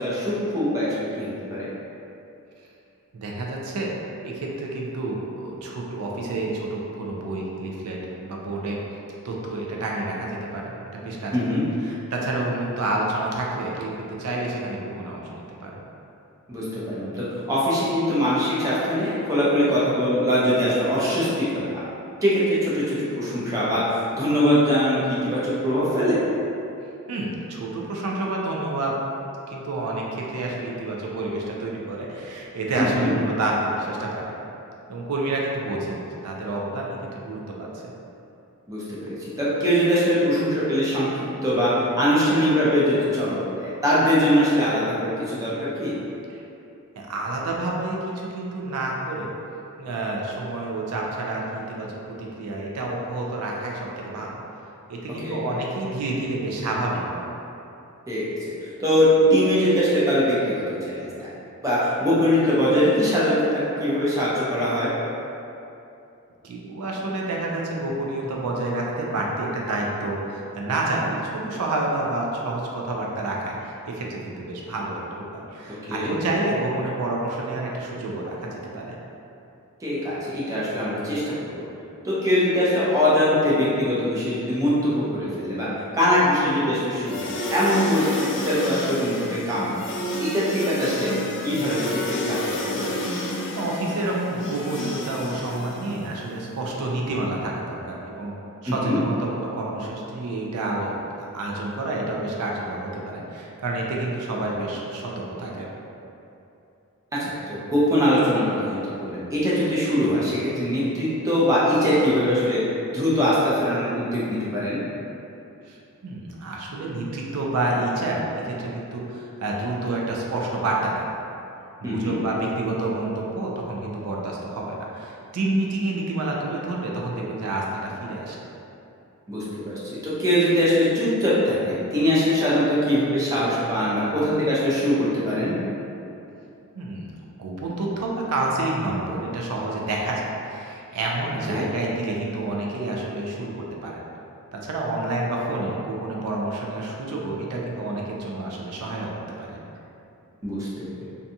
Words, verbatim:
তার সূক্ষ্ম উপায়গুলো কি হতে পারে? দেখা যাচ্ছে এক্ষেত্রে কিন্তু ও ছোট অফিসে ছোট কোনো বই, লিফলেট বা বোর্ডে তথ্য এটা টাঙিয়ে রাখা যেতে পারে। এটা বেশ হু, কাজে হু। দেয়। তাছাড়া উন্মুক্ত আলোচনা থাকলে কেউ কিন্তু চাইলে সেখানে পরামর্শ নিতে পারে। বুঝতে পারলাম। তো অফিসে কিন্তু মানসিক স্বাস্থ্য নিয়ে খোলাখুলি কথা বলা যদি আসলে অস্বস্তিকর হয়, সেক্ষেত্রে ছোট, ছোট প্রশংসা বা ধন্যবাদ জানানো কি ইতিবাচক প্রভাব ফেলে? হুম, ছোট প্রশংসা বা ধন্যবাদ কিন্তু অনেক ক্ষেত্রে আসলে ইতিবাচক পরিবেশটা তৈরি করে। এতে হু, হু। আসলে মূলত আত্মবিশ্বাসটা বাড়ে। এবং কর্মীরা কিন্তু বোঝেন যে তাদের অবদান এক্ষেত্রে গুরুত্ব পাচ্ছে। বুঝতে পেরেছি। তবে কেউ যদি আসলে প্রশংসা পেলে সংক্ষিপ্ত বা আনুষ্ঠানিকভাবে যদি জবাব দেয়, তাদের জন্য আসলে আলাদাভাবে কিছু দরকার কি? আলাদাভাবে কিছু কিন্তু না করে আ সময় ও চাপ ছাড়া আরকি ইতিবাচক প্রতিক্রিয়া এটা অব্যাহত রাখাই সবথেকে ভালো। এতে ওকে, কিন্তু অনেকেই ধীরে, ধীরে বেশ স্বাভাবিক হন। ঠিক আছে। তো টিমে যদি আসলে কারো ব্যক্তিগত চ্যালেঞ্জ থাকে বা গোপনীয়তা বজায় রাখতে সাধারণত তাকে কিভাবে সাহায্য করা হয়? কেউ আসলে দেখা যাচ্ছে গোপনীয়তা বজায় রাখতে বাড়তি একটা দায়িত্ব না চাইলে ছোট সহায়তা বা সহজ কথাবার্তা রাখা এক্ষেত্রে কিন্তু বেশ ভালো একটা উপায়। ওকে। আর কেউ চাইলে গোপনে পরামর্শ নেওয়ার একটা সুযোগও রাখা যেতে পারে। ঠিক আছে, এটা আসলে আমরা চেষ্টা করব। তো কেউ যদি আসলে অজান্তে ব্যক্তিগত বিষয়ে যদি মন্তব্য করে ফেলে বা কানার বিষয় যদি আসলে শুরু করে, এমন পরিস্থিতিতে তো আসলে কোনোভাবে কাম্য নয়। এটা থেকে আসলে কিভাবে প্রতিক্রিয়া স্বাভাবিক হবে? অফিসে এরকম গোপনীয়তা ও সম্মান নিয়ে আসলে স্পষ্ট নীতিমালা থাকা দরকার এবং হু, হু। সচেতনতামূলক কর্মসূচি এইটা আলো আয়োজন করা এটাও বেশ কার্যকর হতে পারে। কারণ এতে কিন্তু সবাই বেশ সতর্ক থাকেন। আচ্ছা, তো গোপন আলোচনার কথা যেটা বললেন, এটা যদি শুরু হয় সেক্ষেত্রে নেতৃত্ব বা এইচআর কিভাবে আসলে দ্রুত আস্থা ফেরানোর উদ্যোগ নিতে পারেন? হুম, আসলে নেতৃত্ব বা এইচআর এক্ষেত্রে কিন্তু আ দ্রুত একটা স্পষ্ট বার্তা দেন। হু, হু। গুজব বা ব্যক্তিগত মন্তব্য তখন কিন্তু বরদাস্ত হবে না। টিম মিটিং এ নীতিমালা তুলে ধরলে তখন দেখবেন যে আস্থাটা ফিরে আসে। বুঝতে পারছি। তো কেউ যদি আসলে চুপচাপ থাকেন, তিনি আসলে সাধারণত কিভাবে সাহস পান বা কোথা থেকে আসলে শুরু করতে পারেন? হুম, গোপন তথ্য বা কাউন্সেলিং নম্বর এটা সহজে দেখা যায়। এমন আচ্ছা। জায়গায় দিলে কিন্তু অনেকেই আসলে শুরু করতে পারেন। তাছাড়া অনলাইন বা ফোনে গোপনে পরামর্শ নেওয়ার সুযোগও এটা কিন্তু অনেকের জন্য আসলে সহায়ক হতে পারে। বুঝতে পেরেছি।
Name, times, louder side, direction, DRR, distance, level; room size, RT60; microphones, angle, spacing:
voice 1, 0.0-1.7 11.3-11.6 16.5-21.8 22.2-26.2 32.8-33.1 38.7-41.7 42.0-45.5 45.8-45.9 55.2-55.4 58.1-58.2 58.8-61.1 61.6-63.4 63.8-64.9 75.9-76.2 79.8-81.5 82.0-85.7 85.9-89.9 90.2-91.1 91.4-92.4 92.7-92.8 98.6-99.0 107.2-112.6 112.9-114.8 121.8-122.2 129.3-135.5 141.5-141.6 150.4-150.9, equal, 15° right, -9 dB, 0.5 m, -22 dB
voice 2, 3.1-3.9 4.2-8.8 9.2-11.3 11.8-15.8 27.1-28.9 29.5-34.3 34.9-37.7 46.3-46.4 47.0-49.3 49.8-54.4 54.9-57.2 66.4-79.0 93.5-98.4 98.6-105.7 115.6-115.8 116.0-121.0 121.8-128.4 136.8-137.1 137.4-143.5 143.8-143.9 144.5-149.1 149.4-149.6, right 2 dB, 85° right, -2 dB, 0.4 m, -29 dB
sound 1, 87.0-96.2, left 1 dB, 55° left, 0.3 m, -30 dB
2.6 x 2.2 x 2.7 m, 2.8 s
head